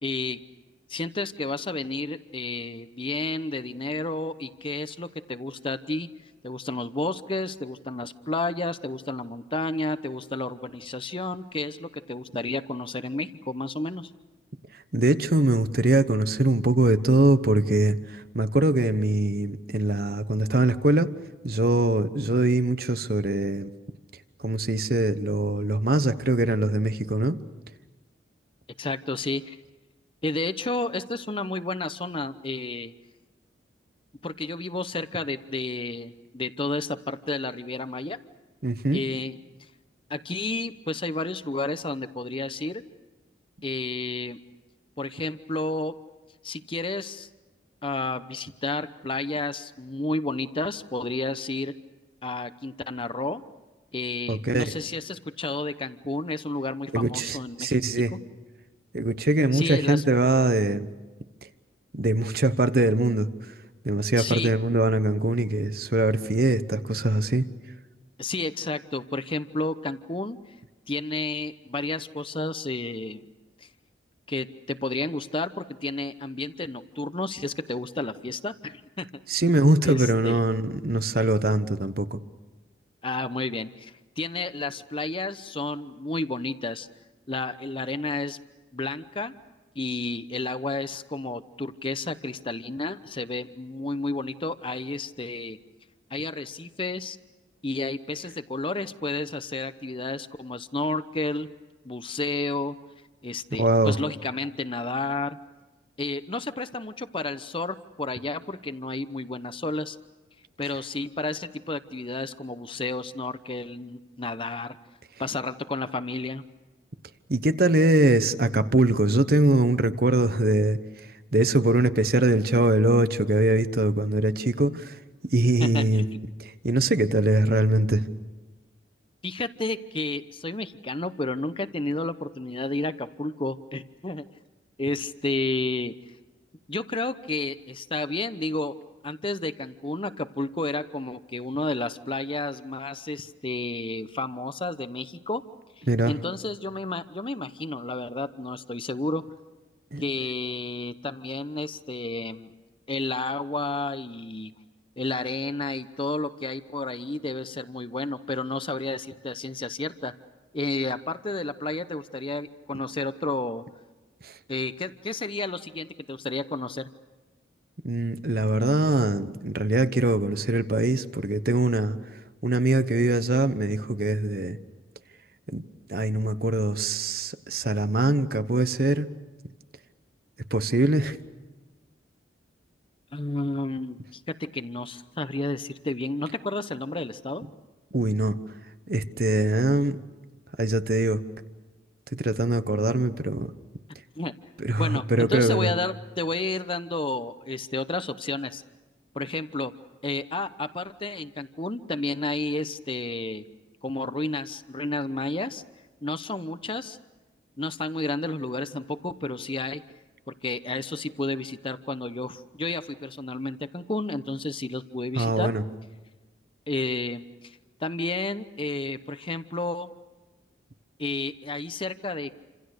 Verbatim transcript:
¿Y sientes que vas a venir eh, bien de dinero? ¿Y qué es lo que te gusta a ti? ¿Te gustan los bosques? ¿Te gustan las playas? ¿Te gusta la montaña? ¿Te gusta la urbanización? ¿Qué es lo que te gustaría conocer en México, más o menos? De hecho, me gustaría conocer un poco de todo porque me acuerdo que en mi, en la, cuando estaba en la escuela, yo, yo di mucho sobre, ¿cómo se dice? Lo- los mayas, creo que eran los de México, ¿no? Exacto, sí. Y de hecho, esta es una muy buena zona, eh, porque yo vivo cerca de, de, de toda esta parte de la Riviera Maya. Ujú. Eh, Aquí, pues hay varios lugares a donde podrías ir. Eh, por ejemplo, si quieres ah, visitar playas muy bonitas, podrías ir a Quintana Roo. Ok. Eh, no sé si has escuchado de Cancún, es un lugar muy Escuché, famoso en sí, sí, México. sí. Escuché que mucha Sí, las, gente va de, de muchas partes del mundo. Demasiadas partes del sí, mundo van a Cancún y que suele haber fiestas, cosas así. sí, exacto. Por ejemplo, Cancún tiene varias cosas eh, que te podrían gustar porque tiene ambiente nocturno, si es que te gusta la fiesta. Sí me gusta, pero no, Este, no salgo tanto tampoco. ah, muy bien. Tiene, las playas son muy bonitas. La, la arena es blanca y el agua es como turquesa cristalina. Se ve muy, muy bonito. Hay este, hay arrecifes y hay peces de colores. Puedes hacer actividades como snorkel, buceo, este, pues Wow. lógicamente nadar. Eh, no se presta mucho para el surf por allá porque no hay muy buenas olas. Pero sí, para ese tipo de actividades como buceo, snorkel, nadar, pasar rato con la familia. ¿Y qué tal es Acapulco? Yo tengo un recuerdo de, de eso por un especial del Chavo del Ocho que había visto cuando era chico y, y no sé qué tal es realmente. Fíjate que soy mexicano, pero nunca he tenido la oportunidad de ir a Acapulco. Este, yo creo que está bien, digo, antes de Cancún, Acapulco era como que una de las playas más, este, famosas de México. Mira, Entonces yo me, ima- yo me imagino, la verdad, no estoy seguro, que también, este, el agua y la arena y todo lo que hay por ahí debe ser muy bueno, pero no sabría decirte a ciencia cierta. Eh, aparte de la playa, ¿te gustaría conocer otro? Eh, ¿qué, qué sería lo siguiente que te gustaría conocer? mm, la verdad, en realidad quiero conocer el país porque tengo una, una amiga que vive allá, me dijo que es de, ay, no me acuerdo, S- Salamanca, ¿puede ser? ¿Es posible? Mm, fíjate que no sabría decirte bien. ¿No te acuerdas el nombre del estado? Uy, no. Este, ah, ahí ya te digo, estoy tratando de acordarme, pero, pero, Bueno, pero entonces creo te que voy a no. dar, te voy a ir dando este, otras opciones. Por ejemplo, eh, ah, aparte en Cancún también hay este como ruinas, ruinas mayas. No son muchas, no están muy grandes los lugares tampoco, pero sí hay, porque a eso sí pude visitar cuando yo, fu- yo ya fui personalmente a Cancún, entonces sí los pude Ah, bueno. visitar. Eh, también, eh, por ejemplo, eh, ahí cerca de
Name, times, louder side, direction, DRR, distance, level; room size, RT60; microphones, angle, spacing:
voice 1, 0.0-0.4 0.9-6.1 6.4-14.1 28.8-29.6 30.2-32.9 34.2-38.2 38.9-39.4 40.1-42.8 43.6-44.4 45.0-45.9 46.4-47.3 47.8-51.7 52.2-53.4 53.9-57.7 59.5-60.0 64.2-64.5 68.2-70.4 70.9-73.2 73.6-73.7 74.3-79.1 79.3-79.4 79.8-80.4 83.0-86.9 87.3-88.4 88.7-89.3 89.7-95.6 96.1-97.2 97.6-101.5 101.8-102.8 103.2-105.4 106.0-110.0 110.6-114.8 115.2-116.4 125.6-126.0 129.2-134.2 134.8-135.9 136.7-138.7 139.0-145.4 145.8-149.2 150.0-152.5 152.9-154.5 155.0-160.1 160.5-163.6 164.5-166.9 183.1-187.4 194.2-194.3 194.8-198.6 199.1-199.7 200.0-203.4 203.8-205.6 206.0-207.0 207.6-209.8 210.4-215.5 216.7-219.9 221.0-222.4, left 2 dB, 30° left, 13 dB, 0.9 m, -31 dB
voice 2, 14.9-21.1 21.4-23.7 24.4-27.4 38.6-39.0 54.3-54.6 56.9-58.2 58.9-60.9 61.9-63.3 63.8-67.5 79.3-82.2 103.6-104.0 117.3-120.8 121.3-125.0 125.2-126.0 126.4-128.0 145.9-146.1 149.9-150.0 164.2-164.3 167.8-172.0 172.4-174.6 175.5-175.6 175.9-179.1 180.5-181.2 187.9-188.4 188.9-190.0 190.6-191.2 192.1-193.5 194.6-195.7 215.2-215.6, right 2 dB, 55° right, 12 dB, 1.1 m, -23 dB
29.5 x 26.5 x 6.6 m, 1.2 s
head